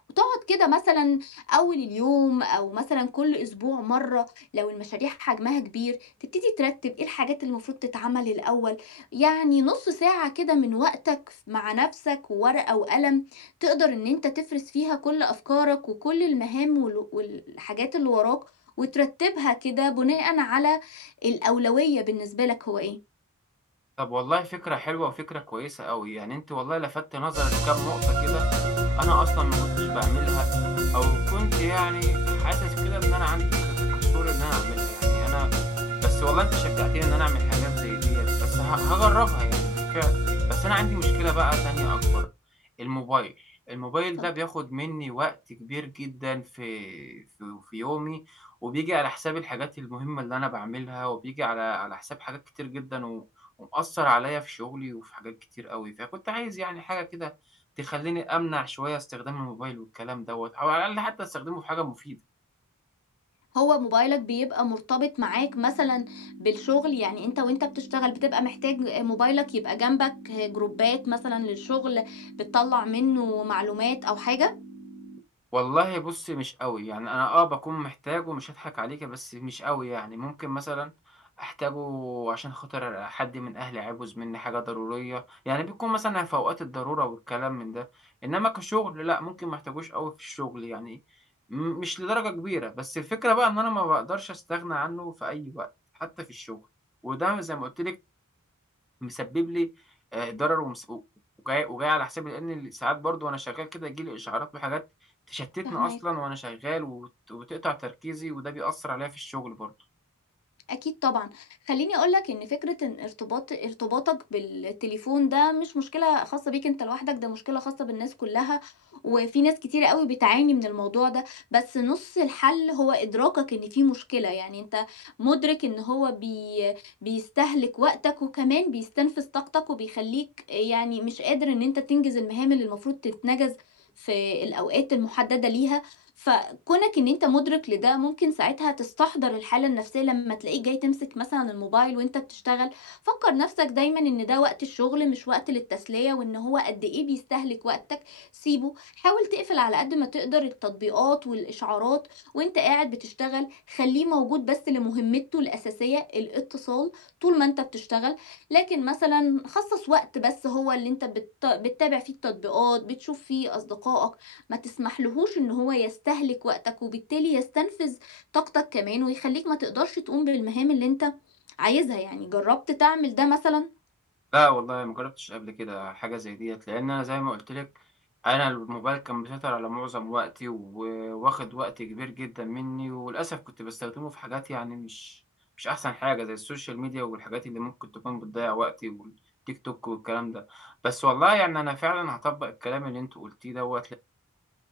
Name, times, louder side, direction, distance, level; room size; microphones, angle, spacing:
voice 1, 0.2-6.0 6.3-11.2 11.5-18.4 18.8-23.0 44.2-44.3 63.5-74.5 105.6-106.0 110.7-118.7 119.0-126.7 127.0-133.5 134.0-135.8 136.2-147.8 148.1-152.0 152.3-156.9 157.2-171.1 171.6-173.7, left 6 dB, 75° left, 0.4 m, -25 dB
voice 2, 24.0-28.4 29.0-30.5 30.9-35.5 36.0-40.1 40.5-42.3 42.8-53.2 53.6-57.3 57.8-62.2 75.5-80.9 81.4-87.9 88.2-91.0 91.5-95.7 96.0-96.6 97.0-98.0 99.0-99.7 100.1-101.0 101.5-104.8 105.3-109.7 174.3-177.7 178.2-185.2 185.6-189.1 189.5-193.9, equal, ahead, 0.3 m, -30 dB
sound 1, 27.3-42.2, equal, 75° right, 0.9 m, -24 dB
sound 2, 65.2-75.2, right 2 dB, 30° right, 0.8 m, -44 dB
2.5 x 2.4 x 2.2 m
head